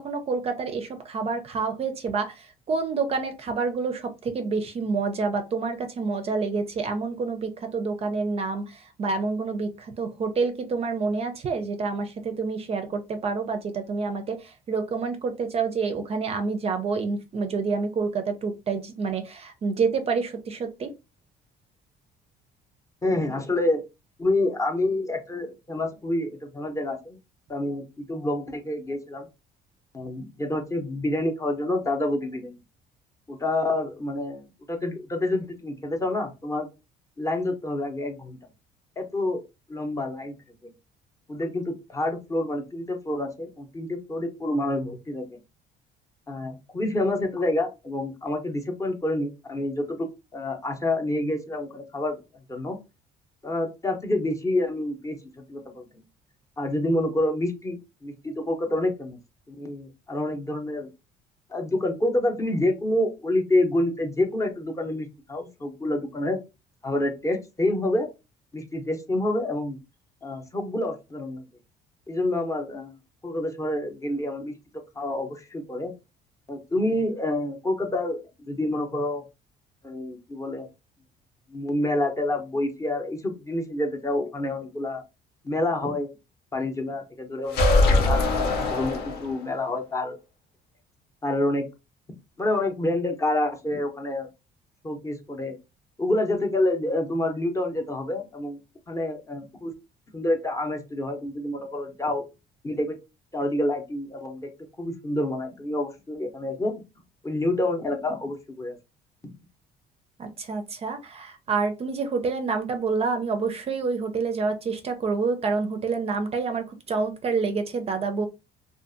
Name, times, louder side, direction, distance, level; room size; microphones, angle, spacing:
voice 1, 0.0-20.9 110.2-118.3, right 4 dB, 35° right, 0.4 m, -28 dB
voice 2, 23.0-23.8 24.2-27.2 27.5-29.3 29.9-32.6 33.3-36.7 37.2-38.4 39.0-39.4 39.7-40.3 40.6-40.7 41.3-45.4 46.3-50.1 50.3-52.2 52.5-52.8 53.4-55.9 56.6-59.2 59.5-60.9 61.5-66.4 66.8-68.1 68.5-69.8 70.2-71.4 72.1-73.0 73.2-74.5 75.0-75.9 76.5-79.2 79.8-80.7 81.5-85.0 85.4-86.1 86.5-90.2 91.2-91.6 92.4-94.3 94.8-95.6 96.0-98.6 98.9-99.7 100.1-102.2 102.6-103.0 103.3-104.5 104.8-106.7 107.2-108.8, left 1 dB, 20° left, 0.7 m, -28 dB
sound 1, 87.5-89.6, left 2 dB, 70° left, 0.7 m, -22 dB
2.5 x 2.4 x 2.5 m
cardioid pair, 110°, 17 cm